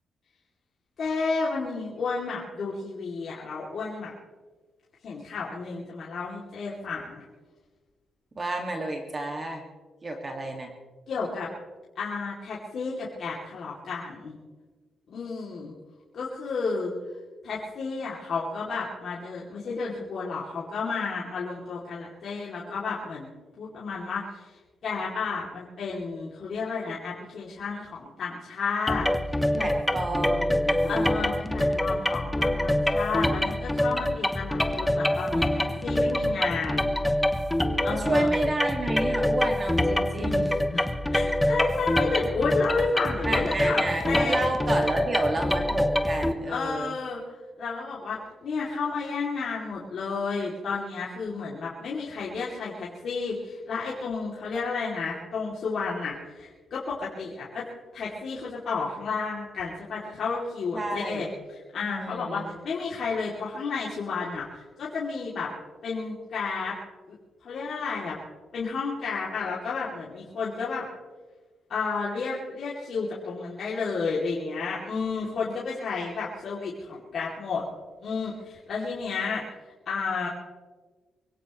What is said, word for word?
เจ้วันนี้อ้วนแบบดูทีวีอ่ะเราอ้วนแบบเห็นข่าวอันนึงจะมาเล่าให้เจ้ฟังว่ามาเลยจ้าเกี่ยวกับอะไรเนี่ยเกี่ยวกับอ่าแท็กซี่กับแกร็บทะเลาะกันอืมก็คือแท็กซี่อ่ะเขาก็แบบมาเดินไม่ใช่เดินขบวนหรอกเขาก็มามารวมตัวกันแหละเจ้แล้วก็แบบเหมือนพูดประมาณว่าแกร็บอ่ะมันเป็นเขาเรียกอะไรนะแอปพลิเคชันของต่างชาติแพลตฟอร์มเออเป็นแพลตฟอร์มของต่างชาติแล้วก็เข้ามาติดตามแบบตอนนี้แท็กซี่ไม่มีงานเราช่วยไม่ได้ไหมอ่ะอ้วนเอาจริงๆใช่ใช่ไม่เห็นอ้วนเล่าให้ฟังนะเล่าก่อนแล้วเดี๋ยวเรามาถกกันเออเราก็บอกว่าเนี่ยเข้ามาแย่งงานหมดเลยตอนนี้คือเหมือนแบบไม่มีใครเรียกใครแท็กซี่แล้วไอ้ตรงเขาเรียกอะไรนะตรงสุวรรณอ่ะก็ปกติอ่ะก็แท็กซี่เขาจะต่อข้างล่างกันใช่ป่ะที่เข้าคิวเจ๊อ่าเขาบอกว่าไม่มีใครเลยเพราะข้างในสุวรรณอ่ะก็จะมีแบบเป็นแกร็บเขาเรียกอะไรอ่ะเป็นห้องแกร็บอ่ะแล้วก็แบบเหมือนมีคนก็แบบอ่าเรียกเรียกคิวจากตรงนั้นได้เลยอะไรเงี้ยอืมคนก็ไปใช้แบบเซอร์วิสของแกร็บหมดอืมแล้วทีเนี้ยอ่า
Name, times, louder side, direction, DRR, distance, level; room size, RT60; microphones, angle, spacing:
voice 1, 1.0-4.1 5.0-7.2 11.1-11.5 12.0-14.3 15.1-15.7 16.1-16.9 17.4-23.3 23.6-24.5 24.8-29.1 29.5-29.7 30.9-36.8 37.8-38.3 40.7-40.8 41.1-44.4 44.8-44.9 46.5-47.2 47.6-57.7 57.9-61.3 61.7-65.5 65.8-66.8 67.4-68.2 68.5-70.8 71.7-77.6 78.0-79.5 79.9-80.3, left 4 dB, 65° left, -6 dB, 2.9 m, -31 dB
voice 2, 8.4-9.6 10.0-10.7 29.5-31.0 37.9-40.6 43.3-46.9 60.7-61.3 61.9-62.6, right 2 dB, 35° right, 2 dB, 2.1 m, -30 dB
sound 1, 28.9-46.3, left 1 dB, 5° left, 1.0 m, -25 dB
24.0 x 17.0 x 3.2 m, 1.4 s
cardioid pair, 90°, 0 cm